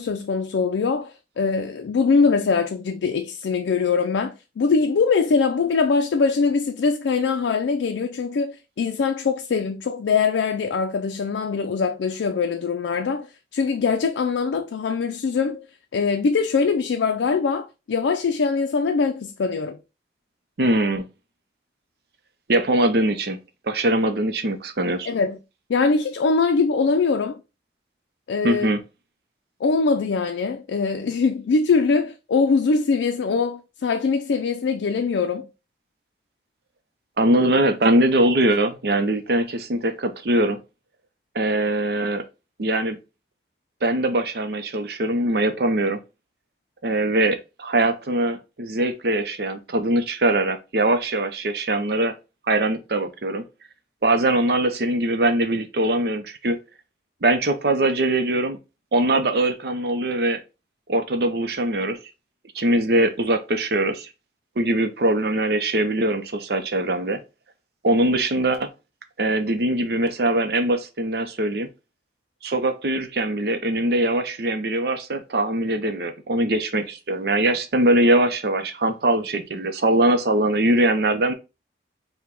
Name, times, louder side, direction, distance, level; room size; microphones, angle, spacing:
voice 1, 0.0-15.7 15.9-19.8 25.1-25.4 25.7-27.4 28.3-28.7 29.6-35.5, left 4 dB, 90° left, 0.4 m, -22 dB
voice 2, 20.6-21.0 22.5-23.4 23.6-25.1 28.4-28.8 37.2-40.6 41.3-42.2 42.6-43.0 43.8-46.0 46.8-52.1 52.5-53.4 54.0-56.6 57.2-58.6 58.9-60.4 60.9-62.0 62.5-64.1 64.6-67.2 67.8-68.7 69.2-71.7 72.4-81.3, right 1 dB, 60° right, 0.6 m, -22 dB
4.7 x 2.2 x 3.6 m
head